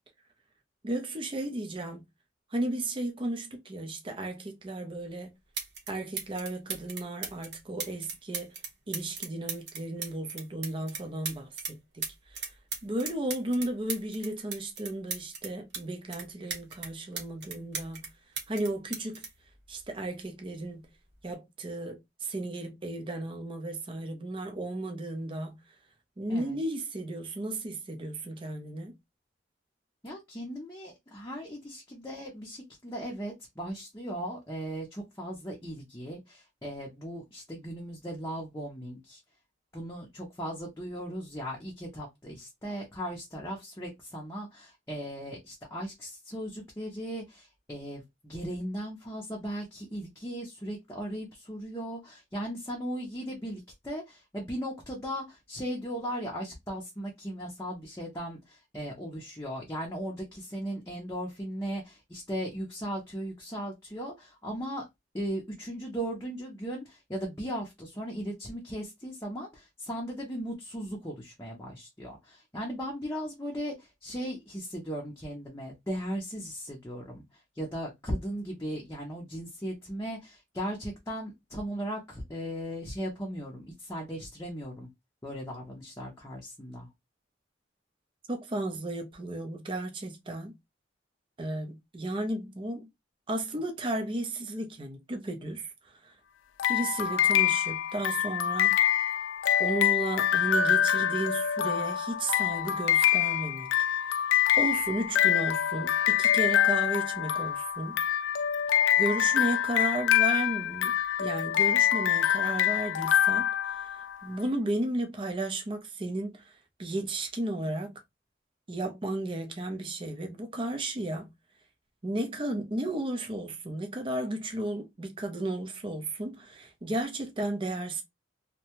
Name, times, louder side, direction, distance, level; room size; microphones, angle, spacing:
voice 1, 0.8-2.0 2.5-5.4 5.9-8.5 8.9-12.0 12.8-18.1 18.5-19.2 19.7-20.8 21.2-25.6 26.2-28.9 88.3-90.5 91.4-92.9 93.3-95.7 96.0-96.1 96.7-98.8 99.6-103.7 104.6-108.0 109.0-113.5 114.2-116.4 116.8-117.9 118.7-121.3 122.0-128.0, right 1 dB, 30° right, 0.5 m, -34 dB
sound 1, 5.1-5.2 5.5-5.9 6.2-11.7 12.0-15.8 16.1-18.1 18.4-20.2 21.1-21.3, right 5 dB, 65° right, 0.8 m, -37 dB
voice 2, 26.3-26.6 30.0-39.2 39.7-64.8 65.1-77.2 77.6-84.9 85.2-86.9, equal, 15° left, 0.6 m, -37 dB
sound 2, 96.6-114.3, left 10 dB, 90° left, 0.4 m, -26 dB
2.7 x 2.2 x 2.9 m
head